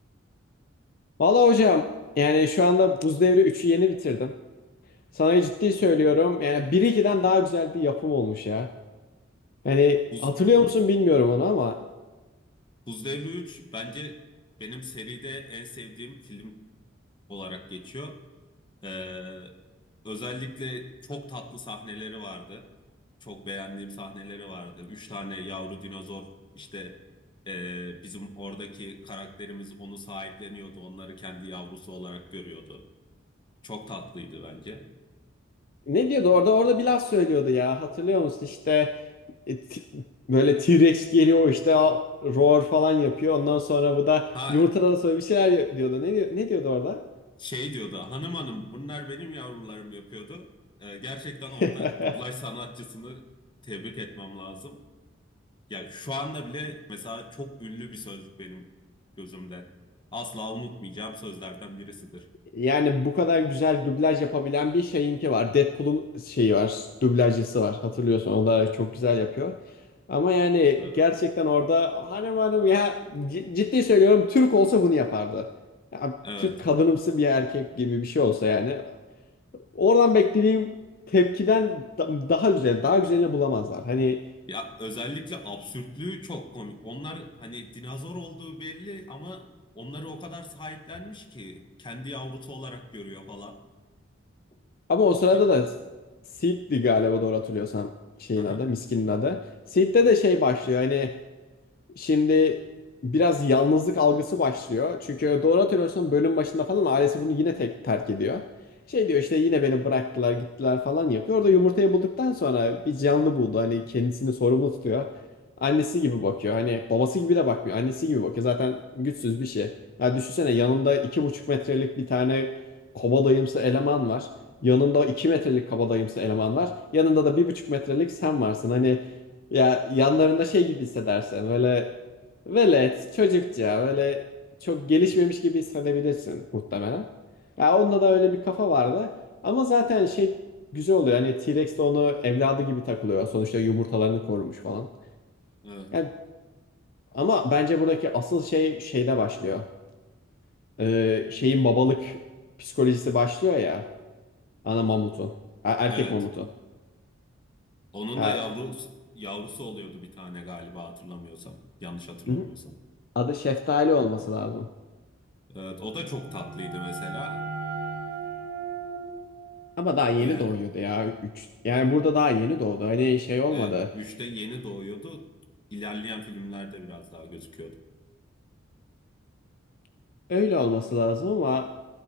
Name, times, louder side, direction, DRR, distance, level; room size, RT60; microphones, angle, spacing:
voice 1, 1.2-1.9 2.2-4.3 5.1-8.7 9.6-11.8 35.9-38.9 39.5-40.0 40.3-47.0 51.6-52.2 62.5-69.6 70.1-75.5 75.9-76.2 76.4-78.9 79.8-80.7 81.1-84.2 94.9-95.7 96.4-97.9 98.2-99.4 99.7-101.1 102.0-102.6 103.0-108.4 108.9-115.1 115.6-119.7 120.0-122.6 122.9-124.3 124.6-129.1 129.5-131.9 132.5-134.2 134.6-137.1 137.6-139.1 139.4-140.4 140.7-144.9 145.9-146.1 147.1-149.6 150.8-152.2 152.6-153.8 154.6-155.3 155.6-156.4 158.2-158.4 162.3-162.5 163.2-164.7 169.8-173.9 180.3-181.7, left 4 dB, 45° left, 8 dB, 0.4 m, -23 dB
voice 2, 12.9-14.2 14.6-16.6 17.3-18.2 18.8-19.6 20.0-22.7 23.2-27.0 27.5-32.8 33.6-34.8 44.3-44.7 47.4-50.5 50.8-53.3 53.6-54.8 55.7-58.7 59.2-59.7 60.1-62.3 70.8-71.0 76.2-76.6 84.5-93.6 95.2-95.5 98.4-98.7 145.6-146.0 155.9-156.3 157.9-162.8 165.5-167.4 170.2-170.6 173.5-175.3 175.7-177.8, left 2 dB, 25° left, 7 dB, 0.9 m, -38 dB
sound 1, 165.9-171.4, right 4 dB, 50° right, 2.2 m, -37 dB
15.0 x 11.5 x 4.2 m, 1.3 s
head